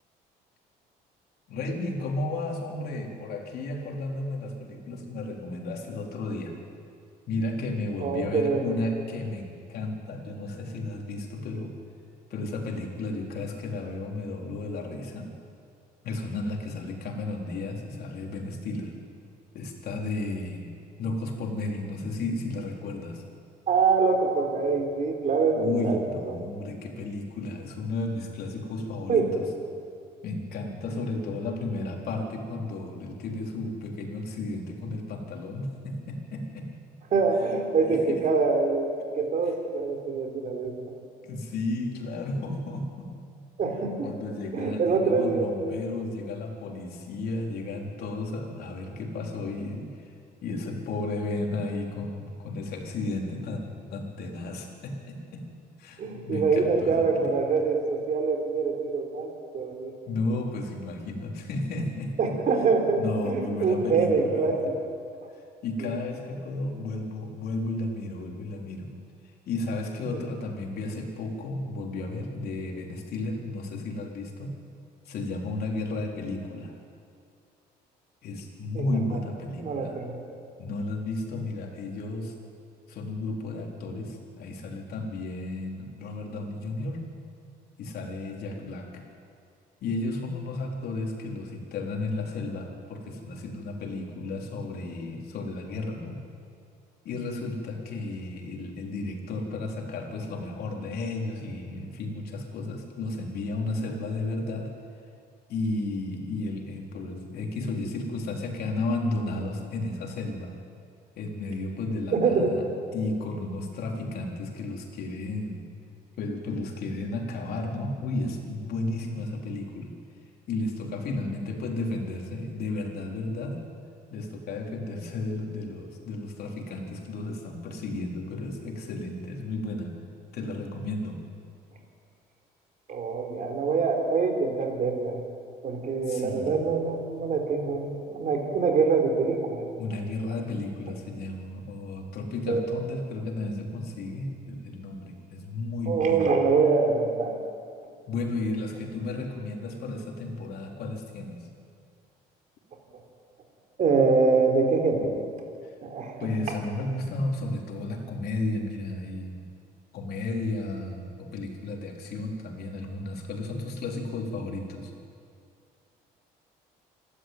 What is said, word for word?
Rainy, ¿cómo vas, hombre? Por aquí acordándome de las películas que me recomendaste el otro día. Mira que me volví a No, ver pero una que me encanta. Yo no sé si la has visto, pero, pero esa película yo cada vez que la veo me doblo de la risa. Es una en la que sale Cameron Díaz y sale Ben Stiller. Está de Locos por Mary, no sé si, si la recuerdas. ah, loco por Mary, sí, claro, me Uy, no, encanta. hombre, qué película. Es uno de mis clásicos favoritos. Uy, Me encanta sobre todo la primera parte cuando él tiene su pequeño accidente con el pantalón. desde que cada, que todos tenemos que decir lo mismo. Sí, claro. Cuando llega- El llegan los otro bomberos, llega la policía, llegan todos a, a ver qué pasó y, y es el pobre Ben ahí con, con ese accidente tan, tan tenaz. Me encantó imagínate esa ahora con las película. redes sociales hubiera sido más todavía. No, pues imagínate. No, muy buena Un meme película, hombre. clásico. Y cada vez que puedo, vuelvo, vuelvo y la miro, vuelvo y la miro. Y sabes que otra también vi hace poco, volví a ver, de Ben Stiller, no sé si la has visto. Se llama Una guerra de película. Es muy Esa buena no, no la película. tengo. ¿No la has visto? Mira, ellos son un grupo de actores. Ahí sale también Robert Downey junior y sale Jack Black. Y ellos son unos actores que los internan en la selva porque están haciendo una película sobre, sobre la guerra, ¿no? Y resulta que el, el director, para sacar pues lo mejor de ellos y en fin muchas cosas, los envía a una selva de verdad y, y el, el- por X o Y circunstancia quedan abandonados en esa selva, en medio pues de la nada y con unos traficantes que los quieren, pues, pues los quieren acabar, ¿no? Uy, es buenísima esa película. Y les toca finalmente pues defenderse, de verdad, verdad, les toca defenderse de, de los, de los traficantes que los están persiguiendo, pero es excelente, es muy buena, te la recomiendo. Oh, ya, no voy a, voy a intentar verla, porque la verdad no, Sí. no, no la tengo. Una, una guerra de películas. Una guerra de películas se llama, o Tropical Thunder, creo que también se consigue el, el nombre. Es muy Oh, ya buena. la voy a anotar. Bueno, y de las que tú me recomiendas para esta temporada, ¿cuáles tienes? Eh, ¿de qué género? Pues a mí me gusta sobre todo la comedia, mira, y comedia o películas de acción también algunas. ¿Cuáles son tus clásicos favoritos?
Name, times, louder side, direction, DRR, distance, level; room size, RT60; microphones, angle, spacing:
voice 1, 1.5-6.5 7.3-11.7 12.3-15.3 16.0-18.9 19.5-20.7 21.0-23.2 25.5-29.5 30.2-36.7 37.9-38.2 41.2-43.1 44.0-50.1 50.4-55.4 55.8-57.3 60.1-62.3 63.0-64.5 65.6-68.9 69.5-74.6 75.1-76.7 78.2-80.0 80.6-82.3 82.9-87.0 87.8-89.0 89.8-96.2 97.0-104.7 105.5-110.5 111.2-112.7 112.9-115.7 116.2-119.9 120.5-123.6 124.1-129.9 130.3-131.2 136.1-136.6 139.8-146.2 148.1-151.5 156.2-159.4 159.9-164.9, left 2 dB, 70° left, 1 dB, 4.0 m, -33 dB
voice 2, 8.0-8.7 23.7-26.0 26.3-26.4 29.1-29.3 37.1-38.9 39.1-40.9 43.6-44.1 44.5-45.5 56.0-59.9 62.2-64.6 65.9-66.0 78.7-79.2 79.6-80.2 112.1-112.5 132.9-135.2 135.6-139.7 142.5-142.6 145.9-147.3 153.8-155.1 155.8-156.3, right 4 dB, 50° right, 3 dB, 4.2 m, -25 dB
27.0 x 13.0 x 9.3 m, 2.3 s
cardioid pair, 110°, 17 cm